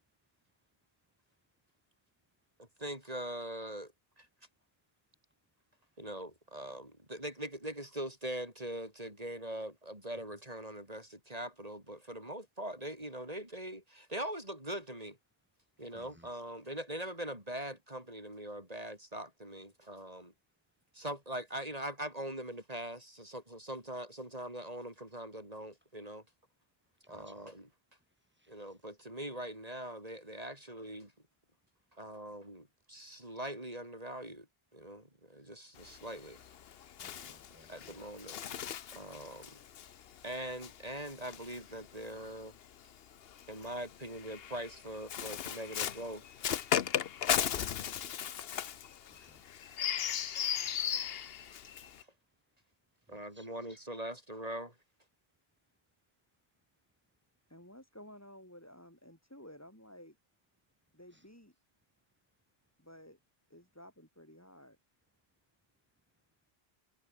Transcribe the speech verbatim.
I think uh, you know um, they they they could, they could still stand to to gain a, a better return on invested capital, but for the most part, they you know they they they always look good to me. You know, mm-hmm. um, they they never been a bad company to me or a bad stock to me. Um, some like I you know I've, I've owned them in the past. So, so sometimes sometimes I own them, sometimes I don't. You know, um, you know. But to me, right now, they they actually um, slightly undervalued. You know, just, just slightly at the moment. Um, and and I believe that they're, in my opinion, they're priced for, for negative growth. Uh, good morning, Celeste Darrell. And what's going on with um Intuit? I'm like, they beat, but it's dropping pretty hard.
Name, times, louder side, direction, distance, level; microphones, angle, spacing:
voice 1, 2.6-4.3 6.0-15.2 15.8-20.3 20.9-26.2 27.1-27.7 28.5-31.1 31.9-34.5 34.7-36.4 37.7-38.4 38.9-39.6 40.2-42.6 43.5-46.2 53.1-54.8, right 1 dB, 35° right, 6.8 m, -42 dB
voice 2, 15.9-16.3 27.1-27.3 28.4-28.5 37.0-38.0 49.1-49.5 53.3-53.5, equal, 10° right, 2.3 m, -62 dB
Bird, 35.8-42.3 43.2-52.0, left 9 dB, 70° left, 1.0 m, -37 dB
voice 3, 57.5-60.2 60.9-61.6 62.8-63.2 63.5-64.8, equal, 15° left, 4.6 m, -54 dB
omnidirectional pair, 1.0 m